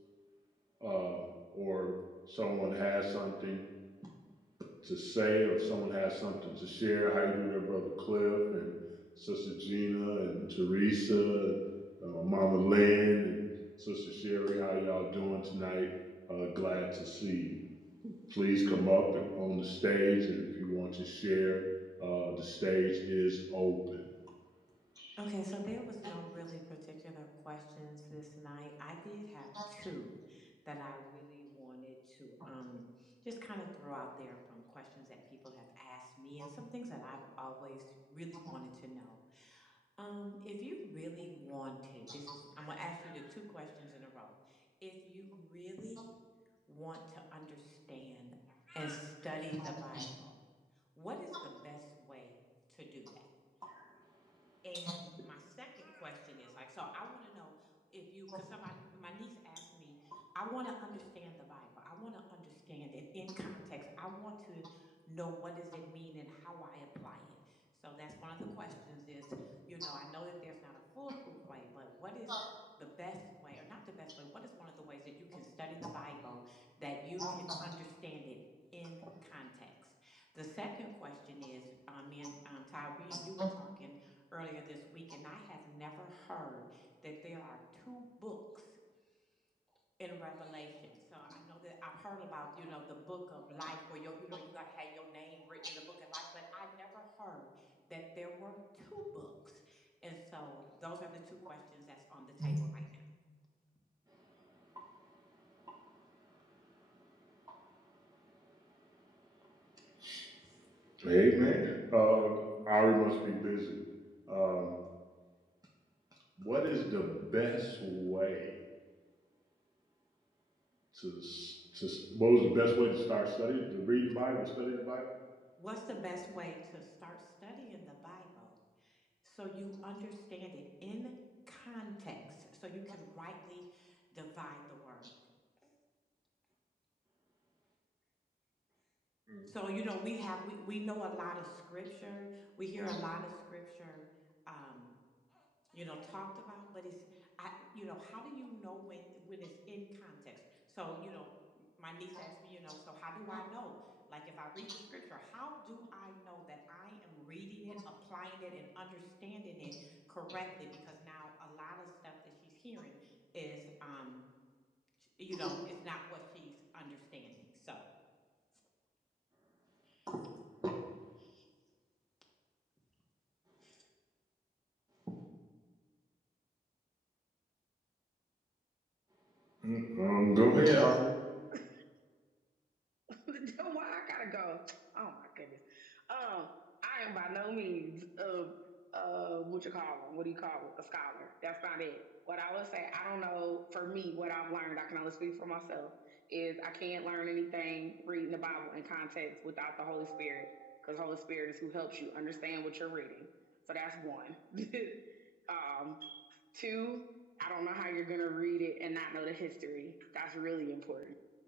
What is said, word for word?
uh, or someone has something to say, or someone has something to share. How you doing there, Brother Cliff, and Sister Gina, and Teresa, uh, Mama Lynn, and Sister Sherry? How y'all doing tonight? Uh, glad to see you. Please come up and on the stage, and if you want to share, uh, the stage is open. Okay, so there was no really particular questions this night. I did have two that I really wanted to um, just kind of throw out there from questions that people have asked me and some things that I've always really wanted to know. Um, if you really wanted, this is, I'm going to ask you the two questions in a row. If you really want to understand and study the Bible, what is the best way to do that? And my second question is like, so I want to know if you, because somebody, my niece asked me, I want to understand the Bible. I want to understand it in context. I want to know what does it mean and how I apply it. So that's one of the questions is, you know, I know that there's not a foolproof way, but what is the best way, or not the best way, what is one of the ways that you can study the Bible that you can understand it in context? The second question is, um, me and um, Tyree, you were talking earlier this week, and I have never heard that there are two books in Revelation. So I know that I've heard about, you know, the book of life where you you know you got to have your name written in the book of life, but I never heard that there were two books. And so those are the two questions that's on the table right now. Amen. Uh, Ari must be busy. Um, what is the best way to, to, what was the best way to start studying, to read the Bible, study the Bible? What's the best way to start studying the Bible so you understand it in context, so you can rightly divide the word? So, you know, we have, we, we know a lot of scripture. We hear a lot of scripture, um, you know, talked about, but it's, I, you know, how do you know when, when it's in context? So, you know, my niece asked me, you know, so how do I know? Like if I read the scripture, how do I know that I am reading it, applying it, and understanding it correctly? Because now a lot of stuff that she's hearing is, um, you know, it's not what she's understanding. So. Um, go ahead. Why I gotta go? Oh my goodness. Um, I am by no means uh uh what you call them? What do you call it? A scholar. That's not it. What I would say, I don't know. For me, what I've learned, I can only speak for myself, is I can't learn anything reading the Bible in context without the Holy Spirit, because Holy Spirit is who helps you understand what you're reading. So that's one. um, two. I don't know how you're going to read it and not know the history. That's really important.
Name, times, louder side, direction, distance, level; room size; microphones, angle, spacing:
voice 1, 0.8-1.9 2.3-3.6 4.8-8.7 9.2-11.6 12.0-13.4 13.8-15.9 16.3-17.6 18.0-21.6 22.0-24.1 25.0-25.2 29.5-29.6 32.4-32.5 49.9-50.0 53.6-53.8 58.3-58.4 72.3-72.4 77.2-77.6 83.4-83.5 102.4-102.6 110.0-110.3 111.0-113.8 114.3-114.8 116.4-118.5 120.9-125.1 139.3-139.5 142.9-143.0 153.3-153.4 165.4-165.5 170.1-170.2 170.6-170.7 179.6-181.1, right 1 dB, 20° right, 0.8 m, -32 dB
voice 2, 25.2-35.2 35.4-46.1 46.7-50.3 51.0-52.4 52.7-53.2 54.6-72.3 72.8-78.4 78.7-88.8 90.0-102.8 125.6-131.1 131.5-135.1 135.6-135.7 139.5-144.1 144.5-144.9 145.3-151.3 151.5-157.8 158.0-164.2 165.2-167.9 169.9-170.1 171.2-171.4 173.6-173.9, equal, ahead, 1.3 m, -49 dB
voice 3, 181.5-181.8 183.1-186.6 186.8-188.5 188.9-203.3 203.7-205.0 205.5-207.1 207.4-211.1, right 5 dB, 60° right, 0.4 m, -41 dB
9.1 x 6.2 x 2.5 m
wide cardioid pair, 60°, 17 cm